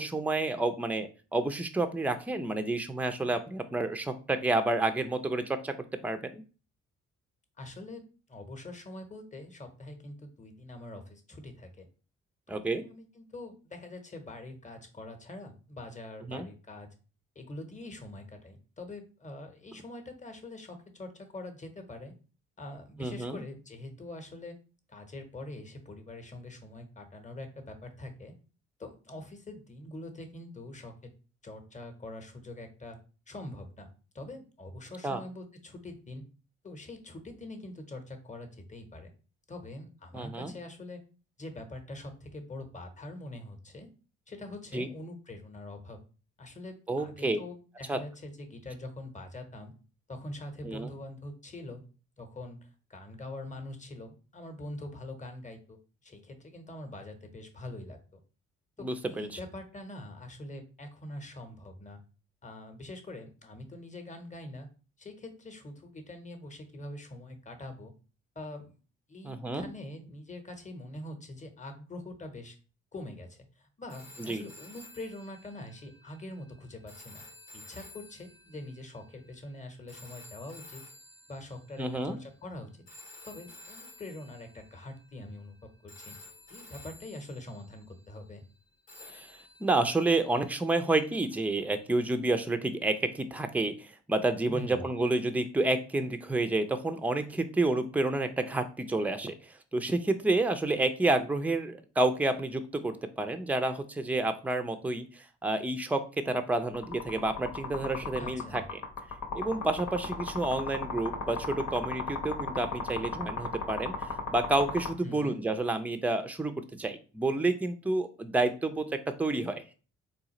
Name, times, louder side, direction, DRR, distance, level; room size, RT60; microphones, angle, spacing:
voice 1, 0.0-5.7 6.0-6.4 12.5-12.8 16.3-16.5 23.0-23.4 35.0-35.2 40.1-40.5 44.7-44.9 46.9-47.4 47.9-48.0 50.6-50.9 58.8-59.3 69.2-69.7 74.2-74.4 81.8-82.2 89.1-89.3 89.6-108.6 109.3-113.9 114.3-116.5 116.8-119.7, right 2 dB, 5° right, 8 dB, 0.5 m, -29 dB
voice 2, 7.6-11.9 12.5-16.9 17.3-22.1 22.6-24.6 24.9-28.3 28.8-31.1 31.4-33.0 33.3-33.9 34.1-36.2 36.6-39.1 39.5-41.0 41.4-43.9 44.3-46.0 46.4-49.7 50.1-51.8 52.2-55.8 56.0-58.0 58.8-62.0 62.4-64.7 65.0-67.9 68.3-68.7 69.1-72.6 72.9-77.2 77.5-80.8 81.3-82.7 83.2-85.6 85.8-86.2 86.5-88.4 94.4-94.8 108.2-108.6 115.0-115.4, left 1 dB, 20° left, 6 dB, 0.9 m, -44 dB
sound 1, 73.9-82.1 82.9-85.6 85.9-88.0 88.9-91.1 92.3-92.4, left 2 dB, 85° left, 1.0 m, -53 dB
sound 2, 106.7-114.9, left 4 dB, 65° left, 0.9 m, -35 dB
3.8 x 2.4 x 2.9 m, 0.35 s
hypercardioid pair, 45°, 32 cm